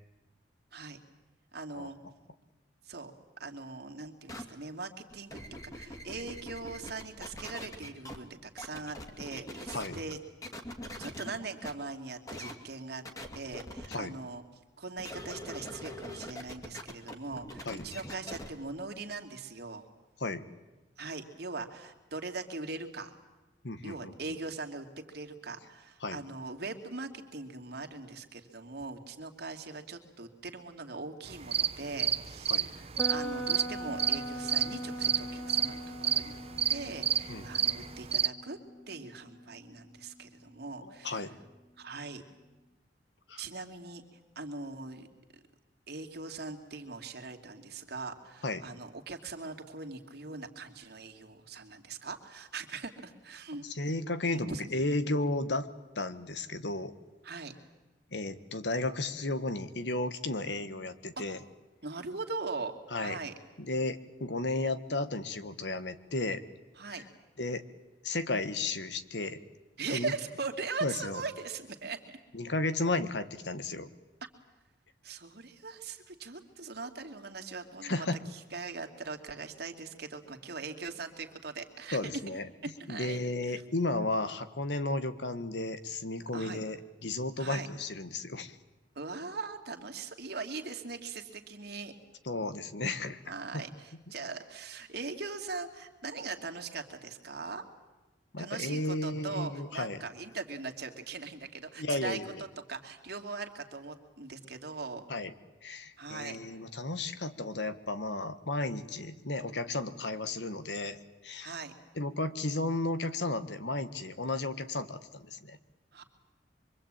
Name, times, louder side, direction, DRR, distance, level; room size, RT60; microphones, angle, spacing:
voice 1, 1.5-2.0 2.8-3.1 3.4-5.4 5.7-10.2 10.9-13.0 13.3-14.4 14.8-19.8 21.0-23.1 23.8-36.4 36.7-38.6 38.9-41.3 41.8-42.2 43.4-44.0 44.4-45.1 45.9-53.6 54.3-54.6 57.2-57.5 61.2-61.3 61.8-62.7 63.0-63.3 66.8-67.0 69.8-72.0 75.0-78.1 78.3-82.1 82.9-83.6 86.3-86.6 87.4-87.7 89.0-91.9 93.3-97.6 98.4-102.2 102.7-105.0 106.0-106.4 111.4-111.7 115.9-116.0, right 4 dB, 65° right, 5 dB, 2.6 m, -41 dB
sound 1, 4.3-4.4 5.1-8.2 8.6-10.1 10.4-11.3 11.6-11.7 12.3-12.5 13.0-13.9 15.0-18.5, left 1 dB, 20° left, 2.5 m, -42 dB
voice 2, 23.6-24.4 26.0-26.2 32.5-32.7 37.3-37.7 40.8-41.4 43.3-43.4 48.4-48.6 53.6-55.7 55.9-56.9 58.1-61.4 62.9-63.2 63.6-66.4 66.9-67.0 67.4-67.6 68.0-69.4 69.9-70.1 70.8-71.2 72.3-73.9 77.8-78.2 81.9-82.5 82.9-88.5 92.3-93.2 93.5-93.6 98.3-100.0 101.8-102.3 105.1-105.3 105.6-111.0 111.2-111.5 112.0-115.6, left 2 dB, 70° left, 12 dB, 1.5 m, -34 dB
sound 2, 31.3-38.3, right 8 dB, 35° right, 0.8 m, -30 dB
sound 3, 33.0-40.9, right 1 dB, ahead, 2.3 m, -41 dB
25.0 x 24.0 x 8.9 m, 1.1 s
head